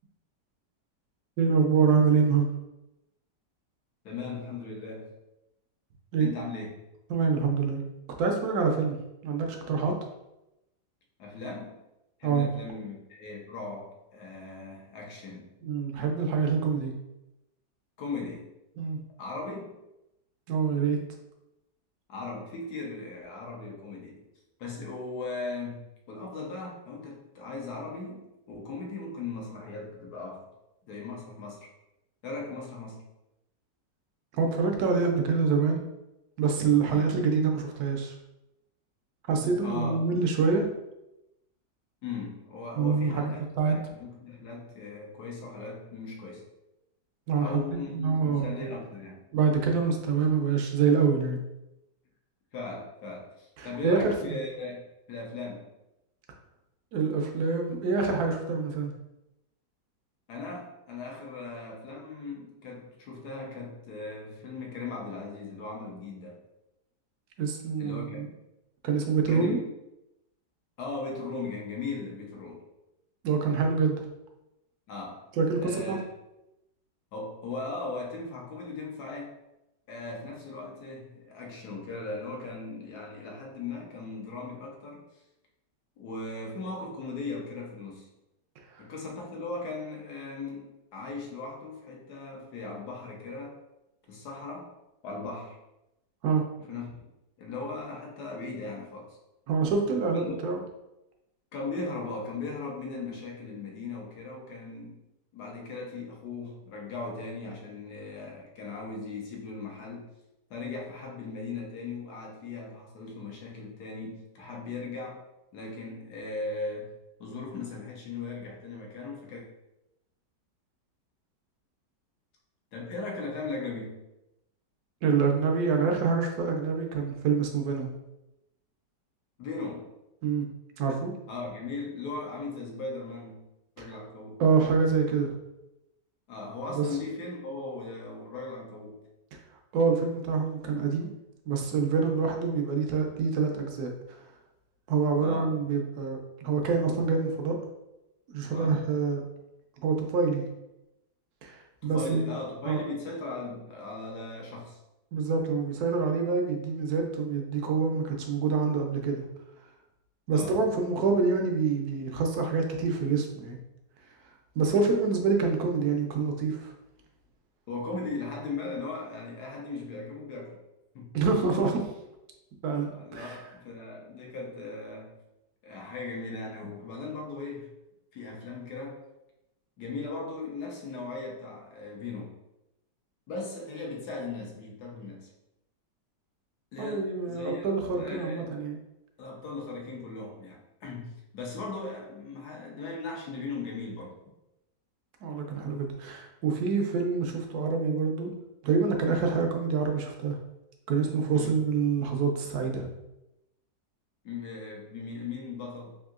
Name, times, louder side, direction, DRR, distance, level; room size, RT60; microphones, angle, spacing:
voice 1, 1.4-2.5 6.1-6.3 7.1-7.8 8.2-9.0 9.2-9.9 12.2-12.5 15.6-16.9 18.8-19.0 20.5-21.0 34.4-35.8 36.4-38.1 39.3-40.7 42.8-43.8 47.3-47.6 47.9-48.6 49.3-51.4 53.6-54.4 56.9-58.9 67.4-68.3 68.8-69.6 73.2-74.0 75.4-76.0 88.7-88.8 96.2-96.4 99.5-100.6 125.0-127.9 130.2-130.5 130.8-131.1 134.4-135.3 136.7-136.9 139.7-141.1 141.5-143.9 144.9-147.5 148.3-149.2 149.8-150.4 151.4-152.3 152.7-152.8 155.1-159.2 160.3-163.6 164.6-166.7 171.1-171.9 172.6-173.4 186.8-188.8 195.2-198.3 198.6-200.4 200.9-202.9, right 5 dB, 70° right, 3 dB, 1.0 m, -26 dB
voice 2, 4.0-5.1 6.2-6.8 11.2-11.8 12.2-15.5 18.0-18.5 19.2-19.8 22.1-24.3 24.6-30.5 30.9-31.7 32.2-33.1 36.9-37.1 39.6-40.0 42.0-43.4 43.9-46.5 47.4-49.2 52.5-55.7 60.3-66.4 67.8-68.3 69.3-69.7 70.8-72.7 74.9-75.3 75.6-76.0 77.1-79.4 79.9-85.1 86.0-88.1 88.8-93.6 94.1-94.7 95.0-95.6 96.7-97.0 97.4-99.2 100.1-100.6 101.5-105.0 105.3-110.1 110.5-115.2 115.5-116.9 117.2-119.4 122.7-124.0 129.4-129.9 131.3-133.5 133.8-134.4 136.3-139.1 145.2-145.6 148.5-148.8 151.8-154.8 160.3-160.6 167.7-170.6 170.9-171.1 172.9-175.2 175.6-177.7 178.1-179.0 179.8-182.3 183.3-185.3 186.7-188.5 189.2-194.2 201.3-201.6 204.2-205.9, left 3 dB, 70° left, -1 dB, 1.1 m, -38 dB
3.5 x 2.7 x 2.3 m, 0.90 s
omnidirectional pair, 1.9 m